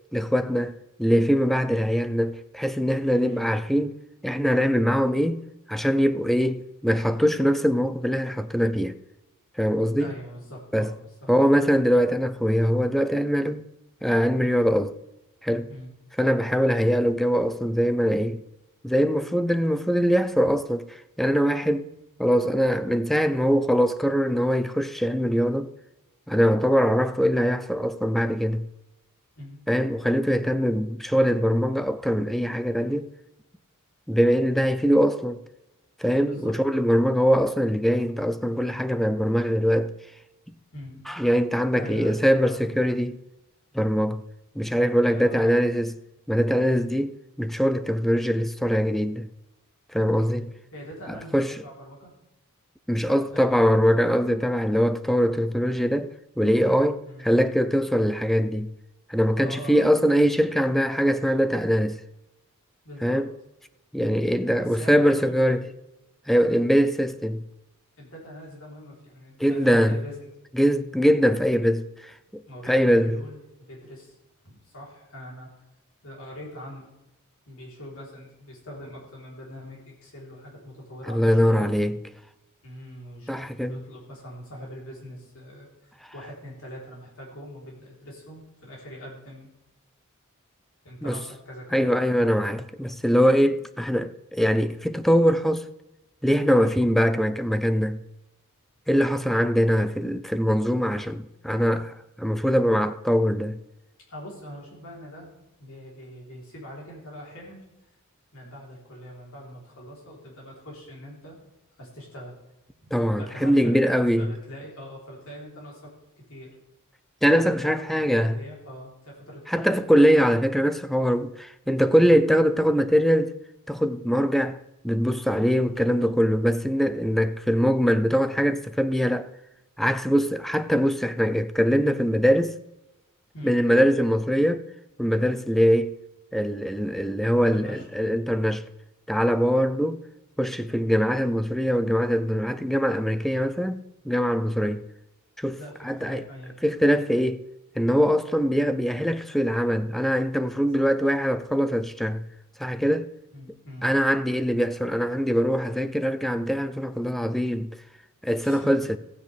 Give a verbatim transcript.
لاخواتنا اللي فيما بعد لعيالنا، بحيث ان احنا نبقى عارفين احنا هنعمل معاهم ايه عشان يبقوا ايه ما يتحطوش في نفس المواقف اللي احنا حطينا فيها. فاهم قصدي؟ ايوه بالظبط، بس اه بالظبط. هو مثلا دلوقتي انا اخويا هو دلوقتي علم علوم، آه علم رياضة قصدي. حلو. مم. فانا بحاول اهيئ له الجو اصلا زي ما انا ايه، زي المفروض المفروض اللي يحصل اصلا. يعني انا واحد خلاص، انا من ساعة ما هو خلاص قرر ان هو يخش علم رياضة، انا يعتبر عرفته ايه اللي هيحصل اصلا بعد كده. مم. فاهم؟ وخليته يهتم بشغل البرمجة اكتر من اي حاجة تانية، بما ان ده هيفيده اصلا. فاهم؟ بالظبط. وشغل البرمجة هو اصلا اللي جاي، انت اصلا كل حاجة بقت برمجة دلوقتي. مم. يعني انت عندك ايه، ال- سايبر سيكيورتي برمجة، مش عارف بقولك داتا اناليسيس، ما داتا اناليسيس دي من شغل التكنولوجيا اللي لسه طالع جديد ده. فاهم قصدي؟ هي داتا اناليسيس دي هتخش، تبع برمجة؟ مش قصدي طبعا برمجة، قصدي تبع اللي هو تطور التكنولوجيا ده والاي اي مم. خلاك توصل للحاجات دي. انا ما كانش فيه اه اصلا اي شركة عندها حاجة اسمها داتا اناليسيس. بالظبط. فاهم؟ يعني ايه ده، بس والسايبر يعني سيكيورتي، ايوه الامبيدد سيستم. الداتا اناليسيس ده مهم في يعني في في اي جدا، بيزنس. جد جدا في اي بيزنس. هو في اي بي- بيزنس. بيقول بيدرس، صح؟ انا قريت عنه. بيشوف مثلا بيستخدم اكتر من برنامج اكسل وحاجات متطورة الله ينور عشان عليك. مم، صح ويشوف كده. ويطلب مثلا من صاحب البيزنس آه، واحد اتنين تلاتة أنا محتاجهم، وبيبدأ يدرسهم في الآخر يقدم أنت ناقصك بص، كذا كذا ايوه كذا. ايوه انا معاك، بس اللي هو ايه، احنا يعني في تطور حاصل، ليه احنا واقفين بقى كمان مكاننا؟ ايه اللي حصل عندنا في ال- في المنظومة عشان انا المفروض ابقى مع التطور ده؟ أبص أنا بشوف بقى إن ده بي بي بيسيب عليك أنت بقى حمل من بعد الكلية، من بعد ما تخلصها وتبدأ بقى تخش إن أنت عايز تشتغل. طبعا حمل كبير فصاحب قوي. فبتلاقي اه فبتلاقي إن أنت ناقصك كتير. تلاقي نفسك مش عارف فترة حاجة. الكلية اه تلاقي فترة حتى في الكلية. الكلية على فكرة نفس الحوار، انت كل اللي بتاخده بتاخد ماتيريالز، تاخد مرجع بتبص عليه والكلام ده كله، بس إن انك في المجمل بتاخد حاجة تستفاد بيها لا. عكس، بص حتى بص احنا اتكلمنا في المدارس، من مم. المدارس المصرية والمدارس اللي هي ايه، ال- ال- اللي هو انترناشونال. الانترناشونال. تعالى برضه خش في الجامعات المصرية والجامعات الجامعات الجامعة الأمريكية مثلا، الجامعة المصرية، شوف لا في حتى اختلاف، أي- أيوه. في اختلاف في ايه، ان هو اصلا بي- بيأهلك لسوق العمل. انا انت المفروض دلوقتي واحد هتخلص هتشتغل، صح كده؟ مم. مم. انا عندي ايه اللي بيحصل، انا عندي بروح اذاكر ارجع امتحن، سبحان الله العظيم السنة خلصت.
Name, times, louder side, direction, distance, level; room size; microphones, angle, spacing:
voice 1, 0.1-0.7 1.0-3.9 4.2-5.4 5.7-9.0 9.6-10.1 10.7-10.9 11.3-13.6 14.0-14.9 15.4-15.7 16.2-18.4 18.8-20.9 21.2-21.8 22.2-25.7 26.3-28.6 29.7-33.1 34.1-35.4 36.0-39.9 41.1-43.2 43.7-44.2 44.6-45.9 46.3-49.3 49.9-50.5 51.3-51.5 52.9-58.7 59.1-62.0 63.0-63.3 63.9-65.6 66.3-67.4 69.4-70.0 70.6-72.4 72.7-73.2 81.1-82.0 83.3-83.8 91.0-91.2 91.7-95.6 96.2-98.0 98.9-103.6 112.9-114.3 117.2-118.3 119.5-123.3 123.7-124.6 124.8-129.3 129.8-132.6 133.4-134.6 135.0-135.9 136.3-138.6 139.1-140.0 140.4-143.8 144.0-144.9 145.4-145.6 145.9-146.2 146.6-147.4 147.8-152.2 152.6-153.1 153.8-157.7 158.2-159.0, equal, ahead, 0.5 m, -22 dB
voice 2, 3.1-3.5 10.0-10.9 11.2-11.3 14.4-14.6 15.7-15.9 21.8-21.9 29.4-29.6 36.1-36.6 40.7-41.0 41.8-42.6 45.0-45.7 50.1-50.3 50.7-52.1 53.0-53.6 57.0-57.5 59.3-59.9 62.8-63.2 64.4-65.6 68.0-70.3 72.5-74.2 74.4-75.5 76.0-76.9 77.5-81.7 82.6-89.5 90.8-92.1 96.6-96.8 104.1-105.3 105.6-107.9 108.3-111.4 111.7-112.3 112.8-115.9 116.3-116.5 117.3-117.6 117.9-119.9 122.0-122.2 125.4-125.7 133.3-133.6 137.3-137.8 145.6-146.8 150.8-150.9 153.3-153.9 158.4-158.8, equal, 70° left, 3.7 m, -42 dB
15.5 x 9.1 x 3.4 m
head